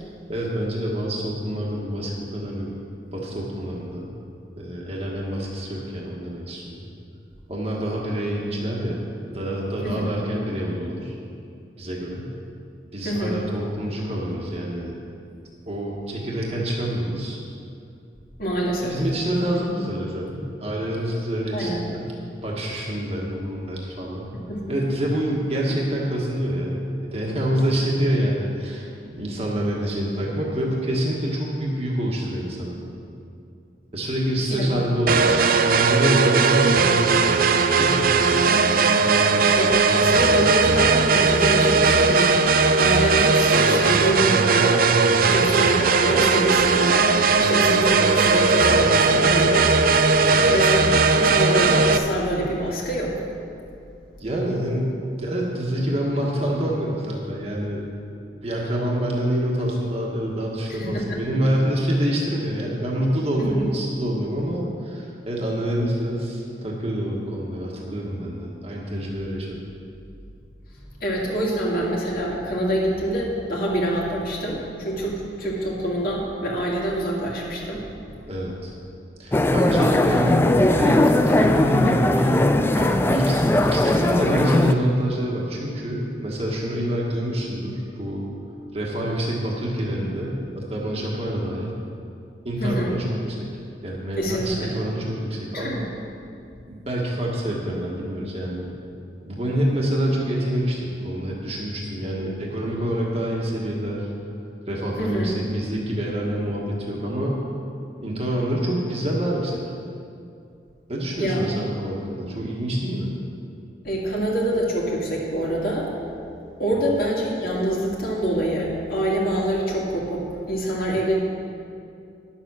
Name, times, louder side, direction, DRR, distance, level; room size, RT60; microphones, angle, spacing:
voice 1, 0.3-2.7 3.1-4.0 4.6-6.8 7.5-11.2 11.8-12.3 12.9-14.9 15.7-17.4 18.8-22.0 22.4-24.3 24.7-32.9 33.9-37.3 37.7-38.6 45.1-45.4 50.2-50.5 54.2-54.9 55.2-57.9 58.4-69.6 78.3-78.7 79.2-82.4 82.7-88.2 88.7-91.7 92.4-93.5 93.8-95.7 96.7-98.7 99.2-104.1 104.7-107.4 108.0-109.6 110.9-113.1, equal, 35° right, -3 dB, 1.5 m, -26 dB
voice 2, 13.0-13.4 18.4-19.0 21.5-21.9 24.3-24.6 34.5-34.8 39.5-42.4 42.8-44.9 45.2-47.0 47.4-49.7 50.5-53.3 60.8-61.3 63.4-63.7 71.0-78.2 92.6-92.9 94.2-94.7 95.5-95.9 105.0-105.3 111.2-111.5 113.8-115.9 116.6-121.2, right 1 dB, 55° left, -4 dB, 2.0 m, -26 dB
sound 1, 35.1-52.0, right 4 dB, 50° right, 0.5 m, -18 dB
sound 2, 79.3-84.7, left 1 dB, 15° left, 0.3 m, -19 dB
11.0 x 7.3 x 6.2 m, 2.5 s
head